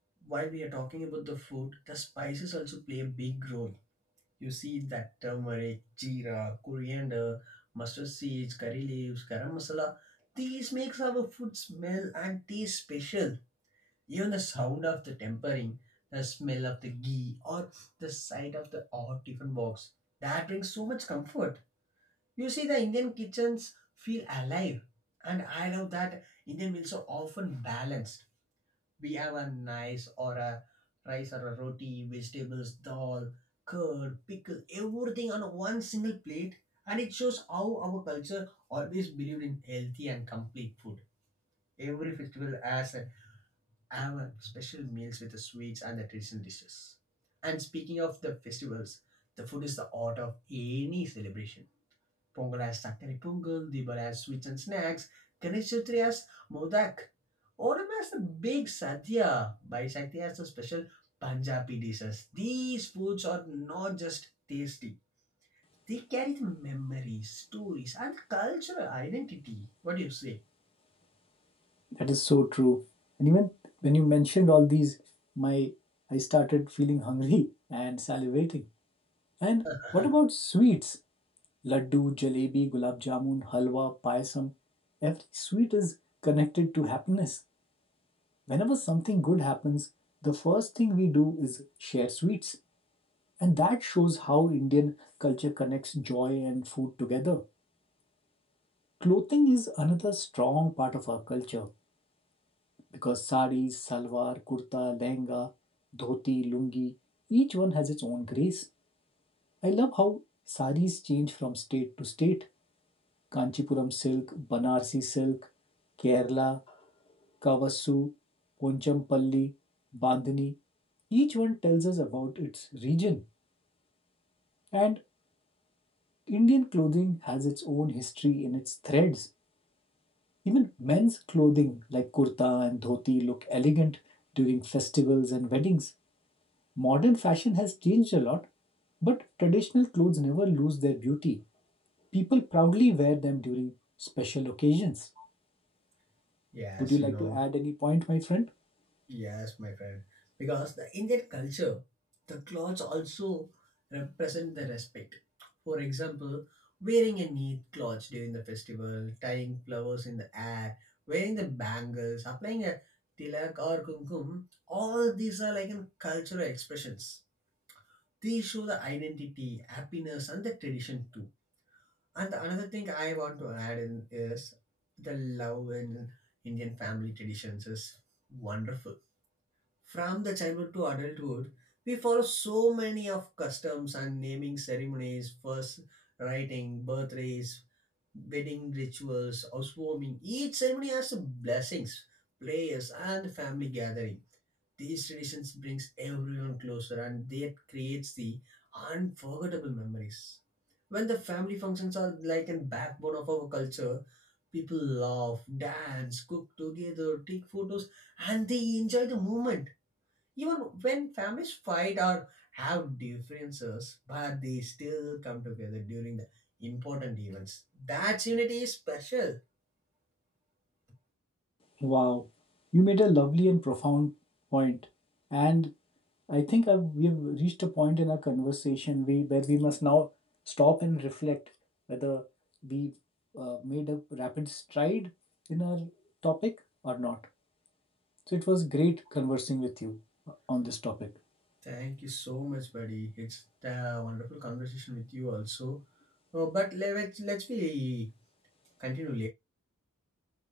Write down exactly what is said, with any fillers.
While we are talking about the food, the spices also play a big role. You see that turmeric, jeera, coriander, mustard seeds, curry leaves, garam masala. These makes our food smell and taste special. Even the sound of the tempering, the smell of the ghee, or the sight of the odd tiffin box, that brings so much comfort. You see, the Indian kitchens feel alive, and I love that Indian meals are often balanced. We have a nice or a rice or a roti, vegetables, dal, curd, pickle, everything on one single plate, and it shows how our culture always believed in healthy and complete food. Every festival has a have a special meals with the sweets and the traditional dishes. And speaking of the festivals, the food is the art of any celebration. Pongal has Saktari Pongal, Diwali has sweets and snacks, Ganesh Chaturthi has Modak, Onam has the big Sadhya, Baisakti has the special Punjabi dishes. These foods are not just tasty, they carry the memories, stories, and cultural identity. What do you say? That is so true. And even when you mentioned all these, my I started feeling hungry and salivating. And what about sweets? Laddu, jalebi, gulab jamun, halwa, payasam. Every sweet is connected to happiness. Whenever something good happens, the first thing we do is share sweets. And that shows how Indian culture connects joy and food together. Clothing is another strong part of our culture because saris, salwar, kurta, lehenga, dhoti, lungi, each one has its own grace. I love how saris change from state to state. Kanchipuram silk, Banarsi silk, Kerala, Kavasu, Ponchampalli, Bandhani. Each one tells us about its region. And Indian clothing has its own history in its threads. Even men's clothing like kurta and dhoti look elegant during festivals and weddings. Modern fashion has changed a lot, but traditional clothes never lose their beauty. People proudly wear them during special occasions. Would you Yes, you like to know. add any point, my friend? Yes, my friend. Because the Indian culture, the clothes also represent the respect. For example, wearing a neat clothes during the festival, tying flowers in the hair, wearing the bangles, applying a tilak or kumkum, all these are like in cultural expressions. These show the identity, happiness, and the tradition too. And the another thing I want to add in is the love in Indian family traditions is wonderful. From the childhood to adulthood, we follow so many of customs and naming ceremonies, first writing, birthdays, wedding rituals, housewarming. Each ceremony has blessings, prayers, and family gathering. These traditions brings everyone closer and that creates the unforgettable memories. When the family functions are like a backbone of our culture, people laugh, dance, cook together, take photos, and they enjoy the moment. Even when families fight or have differences, but they still come together during the important events. That unity is special. Wow, you made a lovely and profound point. And I think i we have reached a point in our conversation we, where we must now stop and reflect whether we uh, made a rapid stride in our topic or not. So it was great conversing with you uh, on this topic. Thank you so much, buddy. It's a wonderful conversation with you also. Oh, but let's let's be continue later.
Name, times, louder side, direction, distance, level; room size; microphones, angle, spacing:
voice 1, 0.2-3.8 4.4-13.4 14.1-15.8 16.1-19.9 20.2-21.6 22.4-23.7 24.0-24.8 25.2-28.2 29.0-30.6 31.0-33.3 33.7-36.6 36.9-41.0 41.8-43.3 43.9-46.9 47.4-48.9 49.4-51.6 52.3-57.0 57.6-64.9 65.9-70.4 79.6-80.1 145.2-145.3 146.5-147.4 149.1-151.8 152.3-153.5 153.9-155.0 155.7-156.4 156.8-160.7 161.1-162.8 163.2-167.2 168.2-171.3 172.1-174.5 175.0-176.1 176.4-178.0 178.3-178.9 179.9-181.5 181.9-187.6 188.1-192.0 192.4-194.2 194.8-198.4 198.7-200.3 200.9-204.1 204.5-209.6 210.4-216.2 216.6-219.4 241.6-245.8 246.3-248.1 248.8-249.3, right 1 dB, 15° right, 1.7 m, -35 dB
voice 2, 72.0-72.8 73.2-73.5 73.8-74.9 75.4-75.7 76.1-78.7 79.4-79.6 79.9-81.0 81.6-84.5 85.0-85.9 86.2-87.4 88.5-89.9 90.2-92.6 93.4-94.9 95.2-97.4 99.0-101.7 103.0-105.5 106.0-106.9 107.3-108.6 109.6-110.2 110.5-112.4 113.3-115.4 116.0-116.6 117.4-118.1 118.6-119.5 119.9-120.5 121.1-123.2 124.7-125.0 126.3-129.3 130.4-134.0 134.4-135.9 136.8-138.4 139.0-141.4 142.1-143.7 144.0-145.1 146.8-148.5 221.8-222.2 222.7-224.1 224.5-224.8 225.3-225.7 226.3-230.1 230.6-231.4 231.9-232.3 232.6-232.9 233.3-235.1 235.5-235.9 236.2-236.5 236.8-237.2 238.3-240.0 240.3-241.1, left 1 dB, 25° left, 0.9 m, -27 dB
6.3 x 3.4 x 2.3 m
head